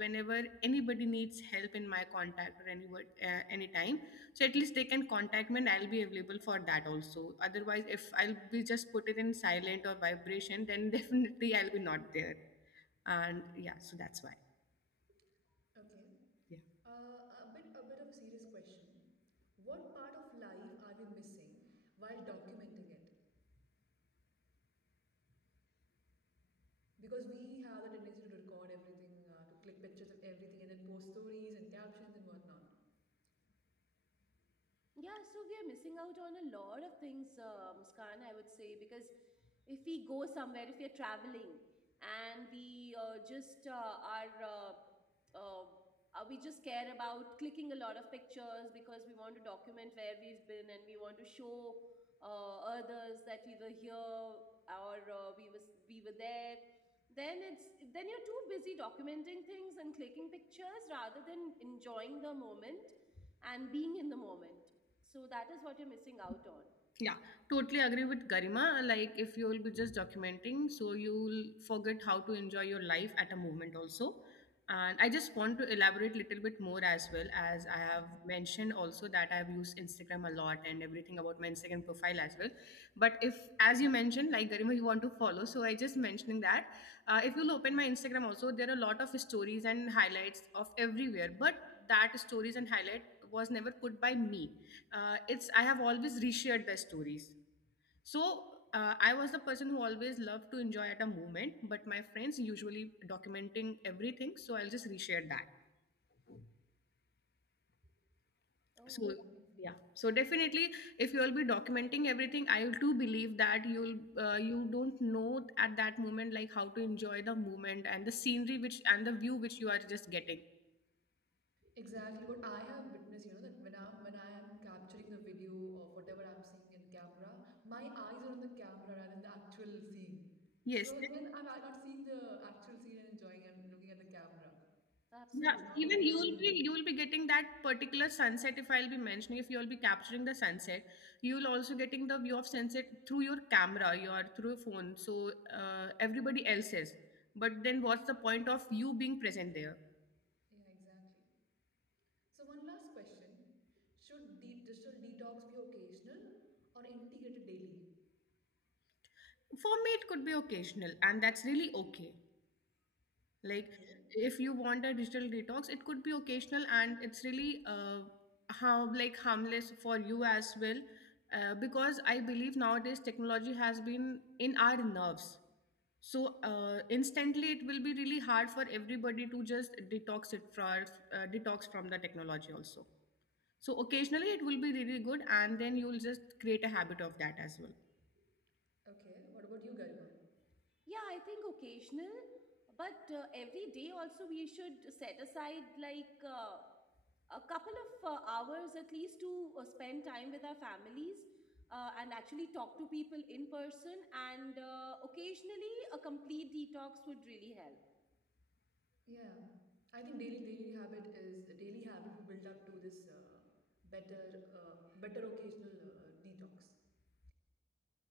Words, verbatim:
whenever anybody needs help in my contact or anywhere uh, anytime, so at least they can contact me and I'll be available for that also. Otherwise, if I'll be just put it in silent or vibration, then definitely I'll be not there. And yeah, so that's why. Okay. Yeah. Uh, a bit a bit of a serious question. What part of life are we missing while documenting it? Because we have the tendency to record everything, uh, to click pictures of everything, and then post stories and captions and whatnot. Yeah, so we are missing out on a lot of things, uh, Muskan, I would say, because if we go somewhere, if we are traveling and we uh, just uh, are, uh, uh, uh, we just care about clicking a lot of pictures because we want to document where we've been and we want to show uh, others that we were here or uh, we was we were there. Then it's then you're too busy documenting things and clicking pictures rather than enjoying the moment and being in the moment. So that is what you're missing out on. Yeah, totally agree with Garima. Like, if you will be just documenting, so you'll forget how to enjoy your life at a moment also. And I just want to elaborate a little bit more as well, as I have mentioned also that I've used Instagram a lot and everything about my Instagram profile as well. But if, as you mentioned, like Garima, you want to follow, so I just mentioning that uh, if you'll open my Instagram also, there are a lot of stories and highlights of everywhere. But that stories and highlight was never put by me. Uh, it's I have always reshared the stories. So uh, I was the person who always loved to enjoy at a moment, but my friends usually documenting everything, so I'll just reshare that. So Oh, okay. yeah, so definitely, if you will be documenting everything, I do believe that you'll uh, you don't know at that moment like how to enjoy the moment and the scenery which and the view which you are just getting. Exactly what I have witnessed, you know, that when I'm when I am capturing the video of whatever I'm seeing in camera, my eyes are on the camera rather than the actual scene. Yes. So then I'm not seeing the actual scene and enjoying and looking at the camera. Yeah, even you will be you will be getting that particular sunset. If I'll be mentioning, if you will be capturing the sunset, you will also getting the view of sunset through your camera, your through your phone. So uh, everybody else is. But then, what's the point of you being present there? Yeah, exactly. So one last question. Should de- digital detox be occasional or integrated daily? For me, it could be occasional, and that's really okay. Like, Okay. if you want a digital detox, it could be occasional, and it's really uh, how like harmless for you as well. Uh, because I believe nowadays technology has been in our nerves. So uh, instantly, it will be really hard for everybody to just detox it from uh, detox from the technology also. So occasionally, it will be really good, and then you'll just create a habit of that as well. Okay. What about you, Garima? Yeah, I think occasional, but uh, every day also we should set aside like uh, a couple of uh, hours at least to uh, spend time with our families uh, and actually talk to people in person. And uh, occasionally, a complete detox would really help. Yeah, I think daily daily habit is daily habit will build up to this uh, better uh, better occasional uh, detox.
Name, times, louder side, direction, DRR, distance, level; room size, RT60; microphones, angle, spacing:
voice 1, 0.0-12.4 13.1-14.3 16.5-16.6 67.0-74.1 74.7-91.6 91.9-97.3 98.1-98.4 98.7-105.5 106.3-106.5 108.9-109.2 109.6-120.4 130.7-130.9 135.3-146.9 147.3-149.8 159.2-162.1 163.4-163.7 164.1-168.1 168.5-170.9 171.3-175.4 176.0-182.7 183.6-187.7, left 4 dB, 60° left, 13 dB, 0.9 m, -36 dB
voice 2, 15.7-16.1 16.8-19.0 19.6-21.6 22.0-23.0 27.0-32.6 77.9-78.2 109.1-109.5 121.6-130.2 130.8-134.6 135.4-136.5 150.5-151.3 152.3-153.4 154.0-156.3 156.7-157.8 163.6-164.0 188.9-190.1 209.1-209.5 209.9-213.5 213.8-216.7, right 1 dB, 70° right, 7 dB, 5.8 m, -51 dB
voice 3, 35.0-39.1 39.7-41.6 42.0-44.8 45.3-45.7 46.1-51.7 52.2-54.4 54.7-56.6 57.1-62.8 63.4-64.6 65.1-66.7 108.8-109.0 135.1-135.9 166.7-166.8 190.9-192.3 192.7-196.6 197.3-201.2 201.7-207.8, equal, 5° right, 4 dB, 1.8 m, -48 dB
28.5 x 26.0 x 7.7 m, 1.0 s
head